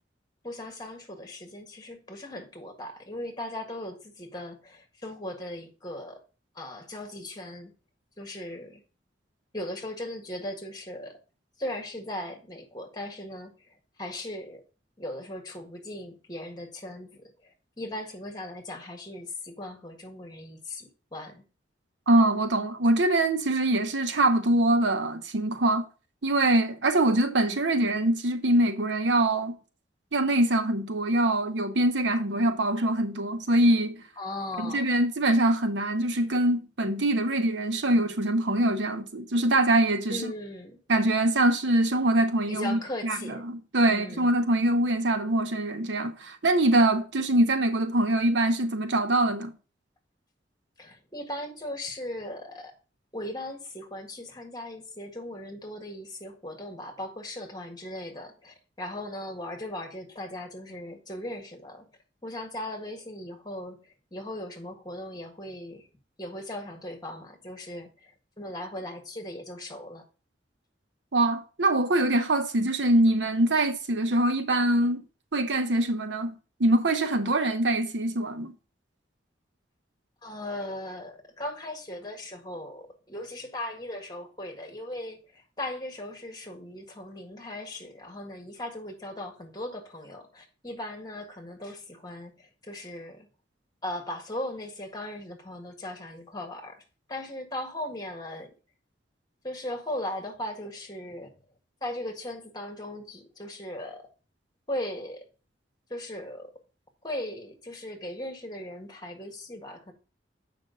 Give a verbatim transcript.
互相相处的时间其实不是很多吧，因为大家都有自己的生活的一个呃交际圈，就是有的时候真的觉得就是虽然是在美国，但是呢，还是有的时候处不进别人的圈子。一般情况下来讲，还是习惯和中国人一起玩。嗯，我懂了。我这边其实也是差不多的情况，因为而且我觉得本身瑞典人其实比美国人要要内向很多，要有边界感很多，要保守很多，所以嗯这哦，边基本上很难就是跟本地的瑞典人舍友处成朋友这样子，就是大家也只是嗯，感觉像是生活在同一个屋檐比较客下的，气。对，生活嗯。在同一个屋檐下的陌生人这样。那你的就是你在美国的朋友一般是怎么找到的呢？一般就是我一般喜欢去参加一些中国人多的一些活动吧，包括社团之类的。然后呢，玩着玩着，大家就是就认识了，互相加了微信以后，以后有什么活动也会也会叫上对方嘛，就是这么来回来去的也就熟了。哇，那我会有点好奇，就是你们在一起的时候，一般会干些什么呢？你们会是很多人在一起一起玩吗？呃，刚开学的时候，尤其是大一的时候会的，因为大一的时候是属于从零开始，然后呢，一下就会交到很多个朋友。一般呢，可能都喜欢就是，呃，把所有那些刚认识的朋友都叫上一块玩儿。但是到后面了，就是后来的话，就是在这个圈子当中，就就是会，就是会，就是给认识的人排个序吧，可能。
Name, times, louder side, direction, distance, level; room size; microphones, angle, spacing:
voice 1, 0.4-6.2 6.5-7.7 8.2-8.8 9.5-11.2 11.6-13.5 14.0-14.6 15.0-21.4 34.2-34.9 40.1-40.8 42.5-43.4 43.9-44.3 50.8-52.7 53.1-61.9 62.2-65.9 66.2-68.1 68.4-70.0 80.2-93.3 93.8-96.8 97.1-98.5 99.4-101.3 101.8-104.1 104.7-105.3 105.9-106.5 107.0-109.9, left 1 dB, 20° left, 1.7 m, -38 dB
voice 2, 22.1-25.9 26.2-29.6 30.1-34.0 34.6-40.3 40.9-49.5 71.1-75.0 75.3-78.5, right 1 dB, 75° right, 0.8 m, -24 dB
7.6 x 5.2 x 3.9 m
head